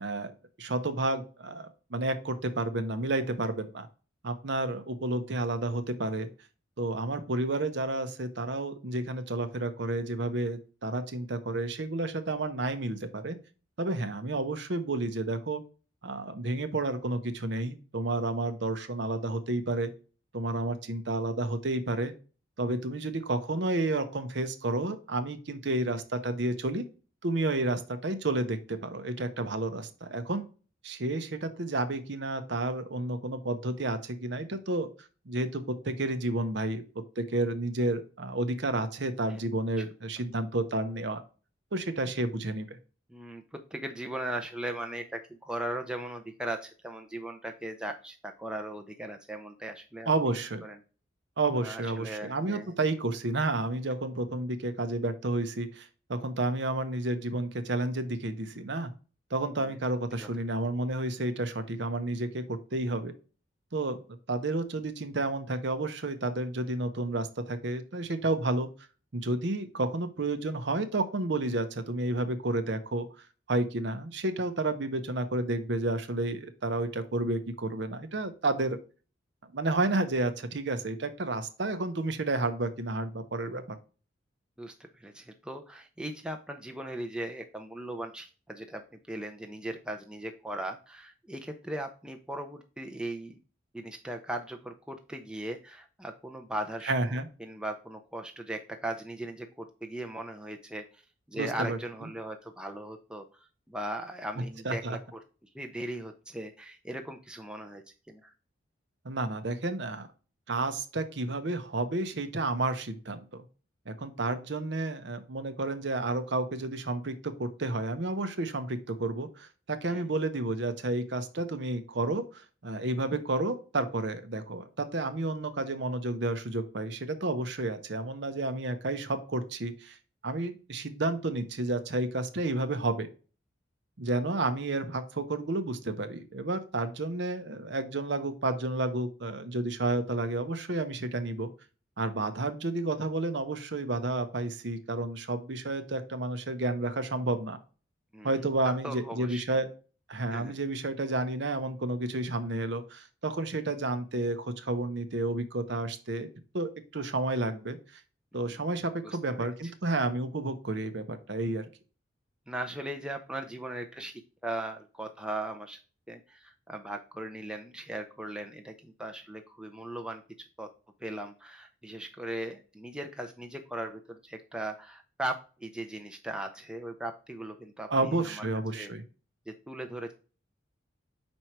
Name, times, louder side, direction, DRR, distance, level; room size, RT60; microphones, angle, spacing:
voice 1, 0.0-3.9 4.2-6.3 6.8-13.4 13.8-15.6 16.0-19.9 20.3-22.1 22.6-26.9 27.2-30.5 30.8-36.8 37.2-41.2 41.7-42.8 50.1-50.6 51.4-58.9 59.3-63.1 63.7-64.0 64.3-68.7 69.1-78.8 79.5-83.8 96.9-97.3 101.3-101.8 104.4-105.0 109.0-110.1 110.5-113.4 113.9-130.0 130.2-133.1 134.0-141.5 142.0-147.6 148.2-149.7 150.1-156.3 156.5-158.0 158.3-161.7 177.9-179.0, right 2 dB, 60° right, 10 dB, 0.8 m, -31 dB
voice 2, 43.1-50.1 50.6-50.8 51.6-52.7 59.5-59.7 60.2-60.3 84.6-93.4 93.7-101.0 101.3-105.2 105.5-108.3 119.9-120.0 148.1-148.3 148.8-149.4 150.3-150.6 158.3-158.6 159.0-159.7 162.5-165.8 166.1-170.2 170.6-170.7 171.0-178.5 178.7-178.9 179.5-180.1, right 1 dB, 5° right, 4 dB, 0.5 m, -38 dB
5.3 x 4.4 x 4.5 m, 0.35 s
head